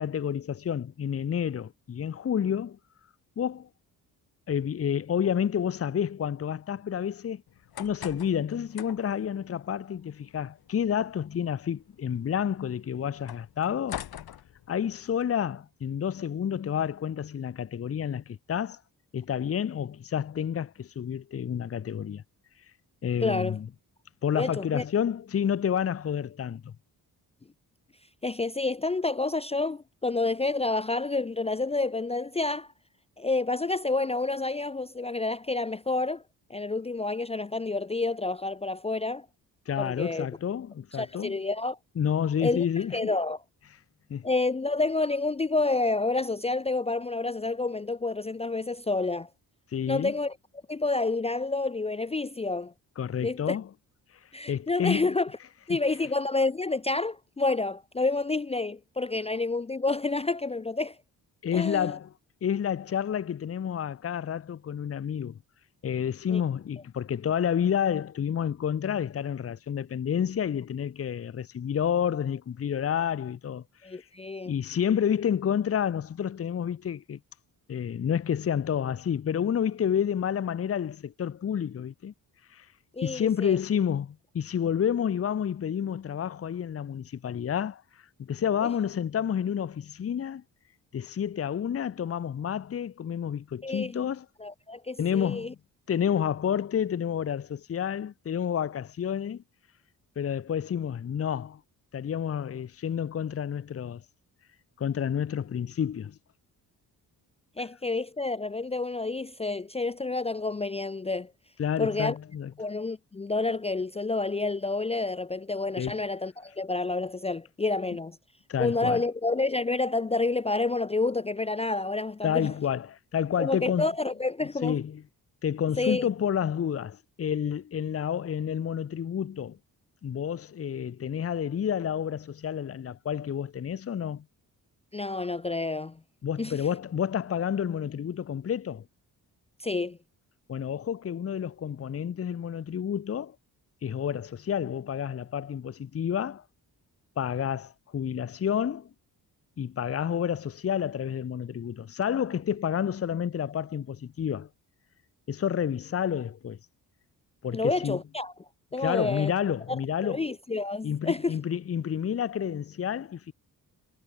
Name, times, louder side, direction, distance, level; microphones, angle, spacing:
voice 1, 0.0-2.8 3.4-3.7 4.5-7.4 7.8-14.0 14.7-18.8 19.1-22.2 23.0-23.7 24.2-26.7 39.7-41.3 42.0-43.0 44.1-44.3 49.7-50.1 53.0-53.7 54.5-55.1 55.7-55.8 61.4-62.1 62.4-65.4 65.8-74.0 74.4-77.2 77.7-82.1 82.5-82.7 83.0-87.8 88.2-90.4 90.9-94.3 95.0-95.6 95.9-99.4 100.2-101.6 101.9-104.0 104.8-106.2 111.6-112.5 115.8-116.0 118.5-119.0 122.2-123.9 124.6-125.0 125.4-129.6 130.0-134.2 136.2-138.8 140.5-143.4 143.8-146.4 147.2-148.9 149.6-154.5 155.3-156.6 157.4-158.0 158.8-160.3 160.8-163.3, left 8 dB, 40° left, 0.9 m, -29 dB
sound 1, 7.5-15.2, left 11 dB, 70° left, 3.3 m, -45 dB
voice 2, 23.2-23.6 24.3-24.8 28.2-32.7 33.2-36.2 36.5-39.3 39.8-40.3 41.0-41.8 42.4-42.6 42.9-43.4 44.2-49.3 49.9-50.4 50.7-52.7 53.2-53.6 54.3-55.3 55.7-61.0 61.5-61.9 66.3-66.4 73.8-74.5 82.9-83.6 93.6-94.1 94.4-95.5 107.6-111.3 111.8-112.2 112.6-118.2 118.6-122.5 123.4-124.8 125.8-126.1 134.9-136.0 136.4-136.6 139.6-140.0 157.5-158.3 158.7-159.3 160.0-161.3, left 3 dB, 15° left, 0.6 m, -29 dB
wide cardioid pair, 150°, 38 cm